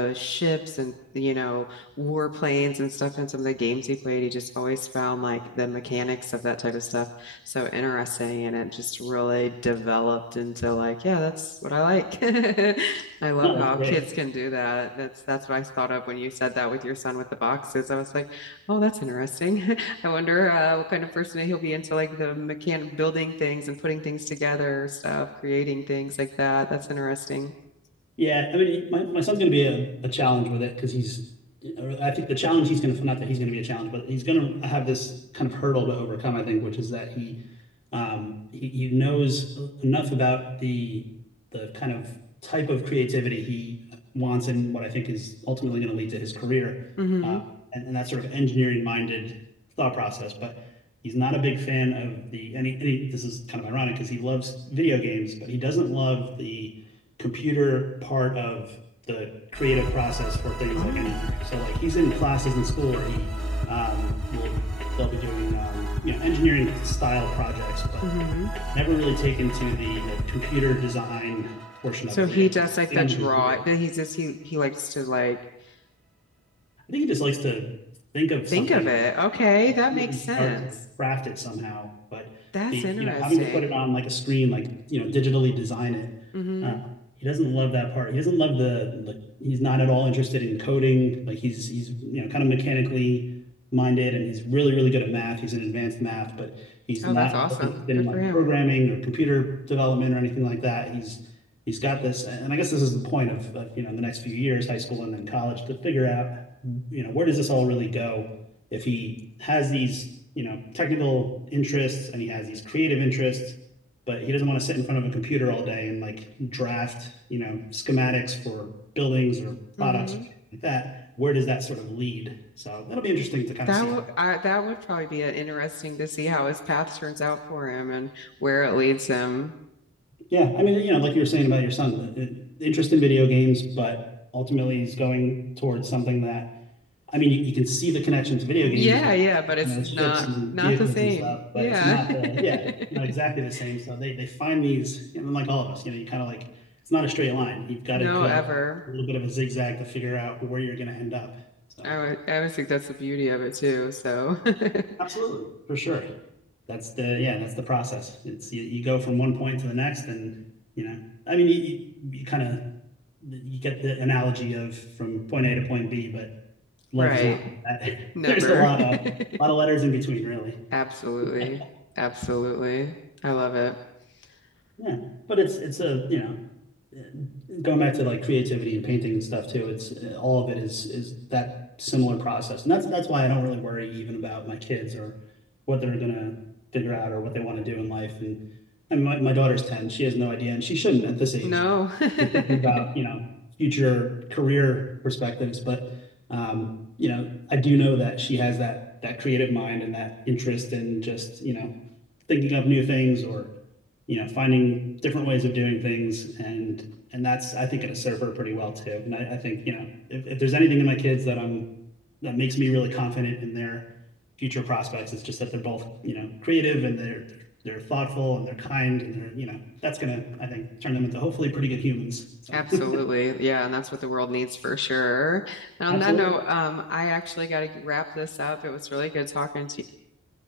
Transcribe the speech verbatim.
ships and, you know, warplanes and stuff in some of the games he played. He just always found like the mechanics of that type of stuff so interesting, and it just really developed into like, yeah, that's what I like. I love Oh, how great. kids can do that. That's that's what I thought of when you said that with your son with the boxes. I was like, oh, that's interesting. I wonder uh, what kind of person he'll be into, like the mechan building things and putting things together, stuff, creating things like that. That's interesting. Yeah, I mean, my, my son's going to be a, a challenge with it because he's, I think the challenge he's going to, not that he's going to be a challenge, but he's going to have this kind of hurdle to overcome, I think, which is that he, um, he, he knows enough about the, the kind of type of creativity he wants and what I think is ultimately going to lead to his career. Mm-hmm. uh, and, and that sort of engineering-minded thought process. But he's not a big fan of the, any, any this is kind of ironic because he loves video games, but he doesn't love the computer part of the creative process for things like anything. So like he's in classes in school where he um, will, they'll be doing um, you know, engineering style projects, but mm-hmm. never really taken to the, the computer design portion of it. So he does like that draw. He's just he he likes to like. I think he just likes to think of think of it. Okay, that makes sense. Craft it somehow, but that's the, interesting. You know, having to put it on like a screen, like you know, digitally design it. Mm-hmm. uh, he doesn't love that part. He doesn't love the, the. He's not at all interested in coding. Like he's he's you know kind of mechanically minded, and he's really really good at math. He's in advanced math, but he's oh, not awesome. in like programming or computer development or anything like that. He's he's got this, and I guess this is the point of, of you know the next few years, high school and then college, to figure out you know where does this all really go if he has these you know technical interests and he has these creative interests, but he doesn't want to sit in front of a computer all day and like draft you know schematics for buildings or products mm-hmm. like that. Where does that sort of lead? So that'll be interesting to kind that of see. Would, I, that would probably be interesting to see how his path turns out for him and where it leads him. Yeah, I mean, you know, like you were saying about your son, interest in video games, but ultimately he's going towards something that, I mean, you, you can see the connection to video games. Yeah, yeah, but it's you know, not not the same. Stuff, but yeah. It's not, uh, yeah, not exactly the same. So they, they find these, you know, like all of us, you know, you kind of like, it's not a straight line. You've got to no, go ever. a little bit of a zigzag to figure out where you're going to end up. So. I would, I would think that's the beauty of it too. So absolutely, for sure. That's the yeah, that's the process. It's you, you go from one point to the next, and you know, I mean, you, you, you kind of you get the analogy of from point A to point B, but right. There's a lot of a lot of letters in between, really. Absolutely, absolutely. I love it. Yeah, but it's it's a you know. Going back to like creativity and painting and stuff too, it's all of it is is that similar process, and that's that's why I don't really worry even about my kids or what they're gonna figure out or what they want to do in life. And I mean, my, my daughter's ten; she has no idea, and she shouldn't at this age. No. about you know future career perspectives, but um, you know I do know that she has that that creative mind and that interest in just you know thinking of new things or. you know, finding different ways of doing things, and and that's I think going to serve her pretty well too. And I, I think you know, if, if there's anything in my kids that I'm that makes me really confident in their future prospects, it's just that they're both you know creative and they're they're thoughtful and they're kind and they're you know that's gonna I think turn them into hopefully pretty good humans. So. Absolutely, yeah, and that's what the world needs for sure. And on Absolutely. that note, um, I actually got to wrap this up. It was really good talking to you.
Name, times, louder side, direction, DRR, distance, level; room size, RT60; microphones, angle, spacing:
voice 1, 0.0-27.5 47.0-47.4 60.7-61.2 68.0-68.5 72.1-75.7 78.5-80.6 82.5-83.6 86.3-86.8 97.0-97.8 98.1-98.4 119.8-120.3 123.7-129.5 138.6-140.2 140.5-142.0 143.0-143.1 143.5-143.7 147.9-148.8 151.8-155.2 167.0-167.4 168.1-168.7 170.7-171.6 172.0-172.9 173.2-173.7 191.4-192.8 222.5-229.8, left 2 dB, 60° left, 7 dB, 1.4 m, -26 dB
voice 2, 13.4-13.9 28.2-31.2 31.6-37.4 37.9-41.0 41.5-42.1 42.4-43.8 44.1-46.7 47.2-47.4 47.7-49.4 49.8-50.5 51.0-56.7 57.2-58.7 59.1-63.3 63.7-64.6 65.0-68.1 68.7-71.5 71.8-73.6 76.9-77.7 78.1-78.9 79.9-82.2 82.7-86.1 86.6-86.8 87.2-93.2 93.7-97.3 97.6-101.2 101.7-108.2 108.7-110.1 110.4-113.5 114.1-118.7 119.0-120.2 120.6-120.8 121.2-122.3 122.6-123.9 130.3-134.0 134.3-136.4 137.1-139.0 139.6-142.6 142.9-146.4 146.9-148.4 148.9-151.3 151.8-151.9 155.1-156.1 156.7-160.4 160.8-161.0 161.3-162.6 163.2-166.3 166.9-167.4 167.6-168.9 169.4-170.5 171.4-171.5 174.8-175.0 175.3-176.4 176.9-181.5 181.8-185.1 185.7-186.4 186.7-188.4 188.9-191.6 192.3-193.2 193.6-195.8 196.3-196.7 197.0-201.7 202.3-203.5 204.1-206.8 207.1-211.7 212.2-213.8 214.4-217.2 217.6-223.0 225.9-226.3, equal, 30° left, 1 dB, 4.8 m, -25 dB
sound 1, 59.5-72.7, equal, ahead, 5.0 m, -30 dB
26.0 x 24.0 x 4.4 m, 0.74 s
head